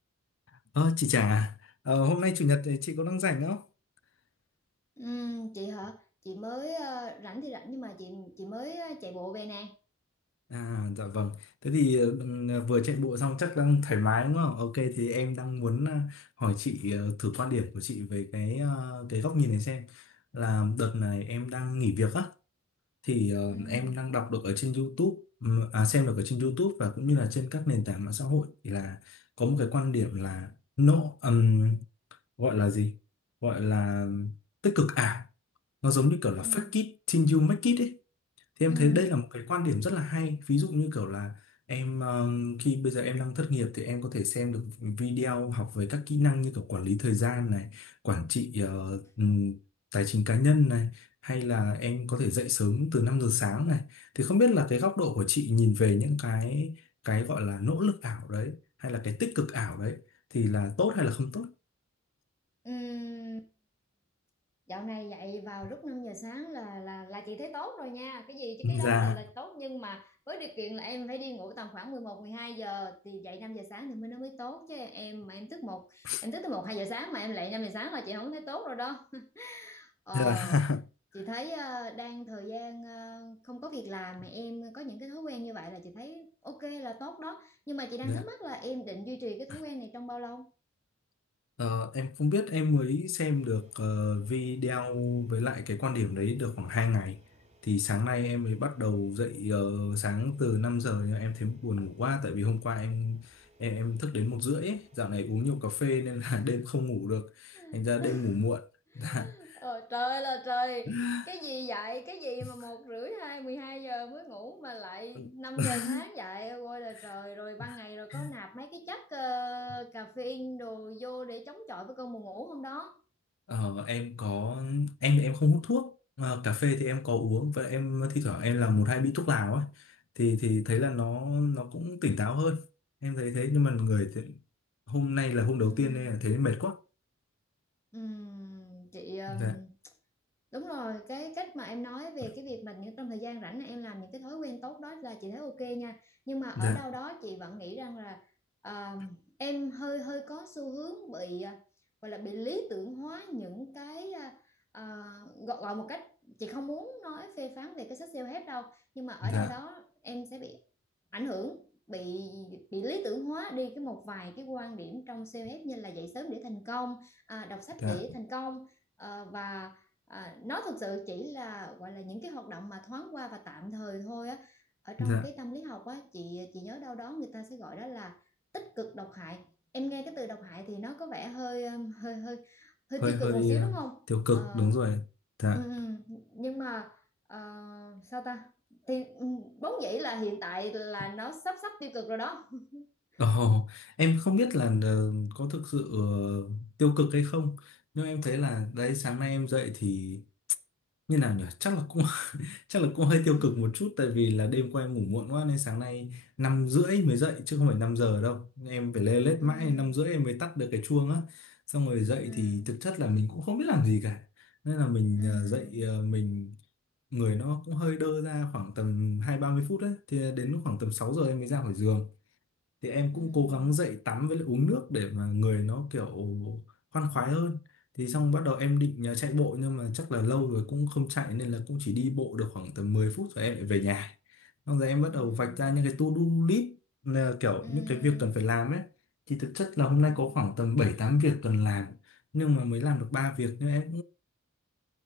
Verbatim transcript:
Ờ, chị Trà, ờ, hôm nay chủ nhật thì chị có đang rảnh không? Ừm, chị hả? Chị mới ờ, rảnh thì rảnh nhưng mà chị chị mới ờ, chạy bộ về nè. À, dạ vâng. Thế thì ờ, vừa chạy bộ xong chắc đang thoải mái đúng không? Ok, thì em đang muốn ờ, hỏi chị ờ, thử quan điểm của chị về cái ờ, cái góc nhìn này xem. Là đợt này em đang nghỉ việc á, thì ờ, em Ừm, đang đọc được ở trên YouTube, ừm, à, xem được ở trên YouTube và cũng như là trên các nền tảng mạng xã hội thì là có một cái quan điểm là no, ừm, gọi là gì? Gọi là tích cực ảo. Nó giống như kiểu là fake ừm, it till you make it ấy, thì em thấy đây ừm, là một cái quan điểm rất là hay. Ví dụ như kiểu là em um, khi bây giờ em đang thất nghiệp thì em có thể xem được video học về các kỹ năng như kiểu quản lý thời gian này, quản trị ờ, ừm, tài chính cá nhân này, hay là em có thể dậy sớm từ năm giờ sáng này. Thì không biết là cái góc độ của chị nhìn về những cái cái gọi là nỗ lực ảo đấy hay là cái tích cực ảo đấy thì là tốt hay là không tốt? ừm. Dạo này dậy vào lúc năm giờ sáng là là là chị thấy tốt rồi nha. Cái gì chứ cái đó là Dạ. là tốt, nhưng mà với điều kiện là em phải đi ngủ tầm khoảng mười một mười hai giờ thì dậy năm giờ sáng thì mới nó mới tốt, chứ em mà em thức một em thức tới một hai giờ sáng mà em lại năm giờ sáng là chị không thấy tốt rồi đó. Dạ. Ờ, chị thấy ờ, đang thời gian ờ, không có việc làm mà em có những cái thói quen như vậy là chị thấy ok, là tốt đó. Nhưng mà chị đang thắc Dạ. mắc là em định duy trì cái thói quen này trong bao lâu? Ờ, em không biết, em mới xem được ờ, video với lại cái quan điểm đấy được khoảng hai ngày, thì sáng nay em mới bắt đầu dậy ờ, sáng từ năm giờ, nhưng em thấy buồn ngủ quá tại vì hôm qua em em em thức đến một rưỡi ấy. Dạo này uống nhiều cà phê nên là đêm không ngủ được, thành ra đêm ngủ muộn. Dạ. Ờ, trời là trời, cái gì vậy? Cái gì mà một rưỡi hai mười hai giờ mới ngủ mà lại năm giờ sáng dậy? Ôi là trời, rồi ban ngày rồi có nạp mấy cái chất ờ, caffeine đồ vô để chống chọi với cơn buồn ngủ không đó? Ờ, em có em thì em không hút thuốc. Ờ, cà phê thì em có uống và em thi thoảng em làm một hai bí thuốc lào ấy, thì thì thấy là nó nó cũng tỉnh táo hơn. Em thấy thế, nhưng mà người thì hôm nay là hôm đầu tiên nên là thấy mệt quá. Ừm, chị Dạ. ừm, đúng rồi, cái cách mà em nói về cái việc mà những trong thời gian rảnh này em làm những cái thói quen tốt đó là chị thấy ok nha. Nhưng mà ở đâu Dạ. đó chị vẫn nghĩ rằng là à, em hơi hơi có xu hướng bị à, gọi là bị lý tưởng hóa những cái à, à, gọi, gọi một cách, chị không muốn nói phê phán về cái sách self-help đâu, nhưng mà ở đâu Dạ. đó em sẽ bị ảnh hưởng, bị bị lý tưởng hóa đi cái một vài cái quan điểm trong self-help như là dậy sớm để thành công, à, đọc sách Dạ. để thành công, à, và à, nó thực sự chỉ là gọi là những cái hoạt động mà thoáng qua và tạm thời thôi á. Ở trong Dạ. cái tâm lý học á, chị chị nhớ đâu đó người ta sẽ gọi đó là tích cực độc hại. Em nghe cái từ độc hại thì nó có vẻ hơi um, hơi hơi hơi Hơi tiêu cực một hơi xíu ờ, đúng không? tiêu cực, Ờ, đúng rồi. ừ, Dạ. ừ. Nhưng mà ờ, sao ta, thì ừ, vốn dĩ là hiện tại là nó sắp sắp tiêu cực rồi đó. Ồ, em không biết là ờ, có thực sự ờ, tiêu cực hay không, nhưng em thấy là đấy, sáng nay em dậy thì như nào nhỉ, chắc là cũng chắc là cũng hơi tiêu cực một chút, tại vì là đêm qua em ngủ muộn quá nên sáng nay năm rưỡi mới dậy chứ không phải năm giờ đâu. Em phải lê lết mãi Ừ, năm rưỡi em mới tắt được cái chuông á, xong rồi dậy thì ừ, thực chất là mình cũng không biết làm gì cả, nên là mình ờ, ừ, dậy ờ, mình người nó cũng hơi đơ ra khoảng tầm hai ba mươi phút đấy, thì đến khoảng tầm sáu giờ em mới ra khỏi giường. Thì em cũng cố gắng ừ, dậy tắm với lại uống nước để mà người nó kiểu khoan khoái hơn. Thì xong bắt đầu em định ờ, chạy bộ, nhưng mà chắc là lâu rồi cũng không chạy nên là cũng chỉ đi bộ được khoảng tầm mười phút rồi em lại về nhà. Xong rồi em bắt đầu vạch ra những cái to do list, là kiểu những cái việc cần phải làm ấy. Thì thực chất là hôm nay có khoảng tầm bảy tám việc cần làm, nhưng mà mới làm được ba việc, nhưng em cũng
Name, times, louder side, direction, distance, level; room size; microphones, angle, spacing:
voice 1, 0.7-1.5 1.8-3.7 10.5-20.0 20.3-22.3 23.0-30.5 30.8-31.8 32.4-32.9 33.4-34.3 34.6-35.3 35.8-38.0 38.6-41.3 41.7-49.6 49.9-56.8 57.1-60.0 60.3-61.5 68.6-69.2 76.1-76.2 80.1-80.8 88.0-88.2 91.6-97.2 97.6-103.3 103.6-108.6 109.0-109.6 110.9-111.2 115.2-115.3 115.6-116.0 118.1-118.3 123.5-129.7 130.2-132.6 133.0-134.4 134.9-136.8 139.3-139.6 146.6-146.8 159.2-159.5 167.8-168.0 175.0-175.3 183.0-183.8 184.1-185.0 185.4-185.6 193.2-197.6 197.9-200.2 201.1-211.3 211.7-214.2 214.6-216.6 217.1-222.1 222.8-226.6 226.9-227.6 228.0-234.1 234.7-236.8 237.0-238.9 239.3-242.0 242.3-244.0, left 4 dB, 70° left, 0.6 m, -28 dB
voice 2, 5.0-9.7 23.5-24.1 36.4-36.7 38.7-39.1 62.6-63.5 64.7-80.6 81.1-90.5 107.5-108.5 109.0-123.0 135.6-136.3 137.9-139.8 140.5-148.2 148.6-151.6 152.0-154.4 154.7-160.6 161.1-168.7 169.0-169.8 170.1-174.6 174.8-178.2 178.5-184.0 184.3-184.7 185.5-187.0 187.3-192.9 193.1-193.2 203.4-203.5 209.4-210.0 212.2-212.7 215.2-215.9 223.1-223.8 235.1-235.8 237.6-238.3 240.1-240.3, left 1 dB, 15° left, 1.5 m, -40 dB
sound 1, 93.3-106.4, right 1 dB, 35° right, 3.3 m, -62 dB
9.5 x 6.9 x 5.7 m
head